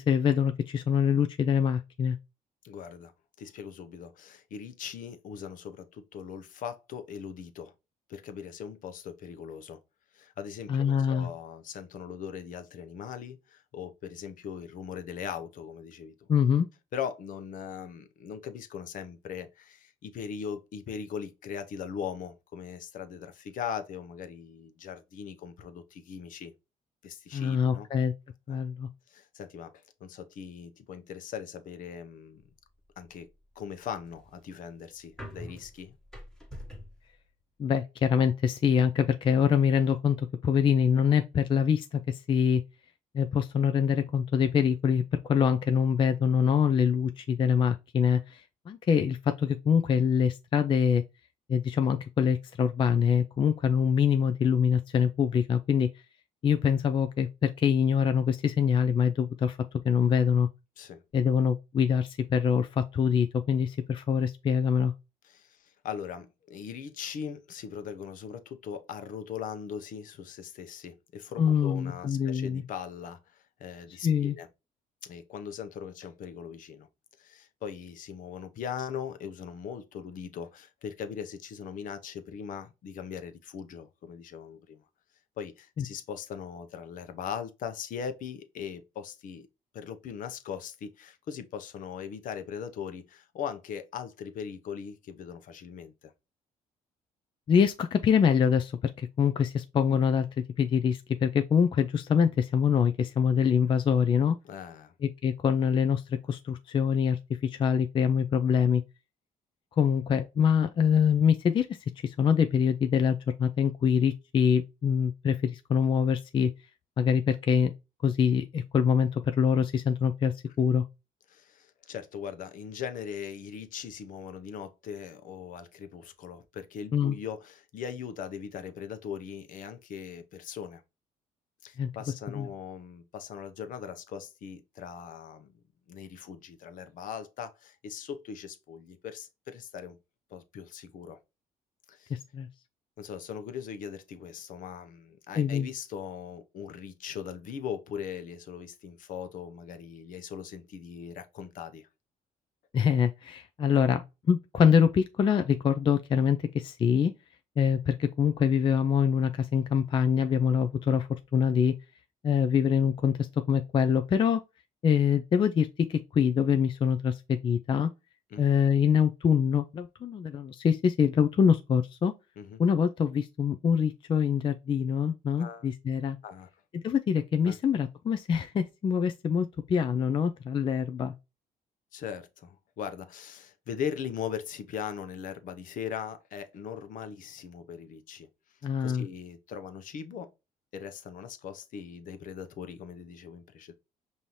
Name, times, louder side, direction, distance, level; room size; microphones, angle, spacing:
voice 1, 0.0-2.2 10.7-11.3 16.3-16.7 27.3-28.1 28.5-28.9 37.6-42.6 43.1-48.4 48.7-51.0 51.5-55.9 56.4-59.6 59.8-60.5 61.1-64.9 71.4-72.6 74.0-74.4 85.8-85.9 97.5-98.7 99.0-100.3 100.6-104.4 105.0-108.8 109.8-111.7 112.0-116.5 117.0-117.7 118.0-120.8 126.9-127.1 131.8-131.9 132.4-132.5 142.3-142.5 145.4-145.7 152.7-157.1 157.6-161.7 162.2-164.4 164.8-167.9 168.4-172.1 172.6-176.2 176.7-181.1 188.6-189.0, left 7 dB, 35° left, 0.4 m, -25 dB
voice 2, 2.6-3.1 3.4-7.7 8.1-9.8 10.1-16.1 16.9-26.5 27.0-27.9 28.5-28.6 29.1-32.4 33.0-33.3 33.6-36.0 60.8-61.0 65.2-74.5 75.0-76.9 77.2-84.8 85.4-89.5 89.7-96.1 104.4-104.9 121.3-130.8 131.6-135.5 135.9-140.0 140.3-141.2 141.9-142.2 143.0-151.9 168.3-168.4 172.4-172.6 175.4-175.7 176.2-176.5 177.4-177.6 181.9-188.3 188.6-190.3 190.7-193.7, left 8 dB, 65° left, 0.7 m, -40 dB
sound 1, 34.0-37.0, equal, 5° left, 1.3 m, -45 dB
5.4 x 2.7 x 3.0 m
cardioid pair, 125°, 15 cm